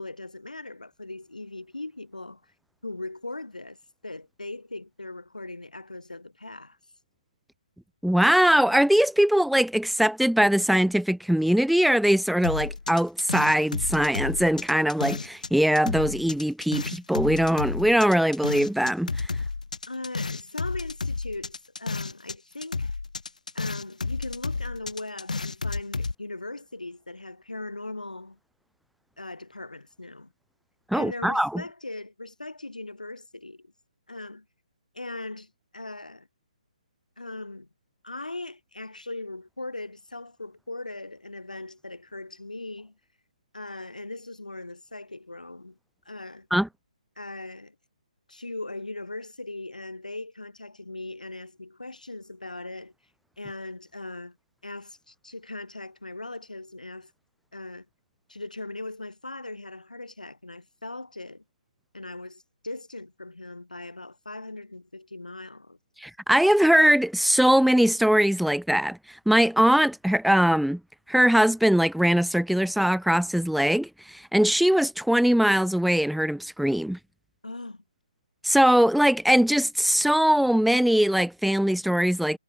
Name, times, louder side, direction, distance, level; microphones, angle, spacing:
voice 1, 0.0-2.4 2.8-3.8 4.0-6.8 19.9-23.0 23.5-28.4 29.2-30.3 30.9-33.7 34.1-34.5 34.9-36.3 37.2-37.7 38.0-42.9 43.5-45.8 46.1-46.5 47.2-47.8 48.3-52.9 53.4-54.4 54.6-57.1 57.5-57.9 58.3-61.4 61.9-65.8 77.4-77.8, left 2 dB, 90° left, 5.5 m, -39 dB
voice 2, 8.0-19.3 30.9-31.6 46.5-46.7 66.0-69.0 69.3-70.8 71.1-77.0 78.4-82.4, equal, ahead, 0.5 m, -21 dB
sound 1, 12.4-15.5 15.8-22.4 22.6-26.1, left 4 dB, 75° left, 1.9 m, -31 dB
figure-of-eight pair, 155°, 4 cm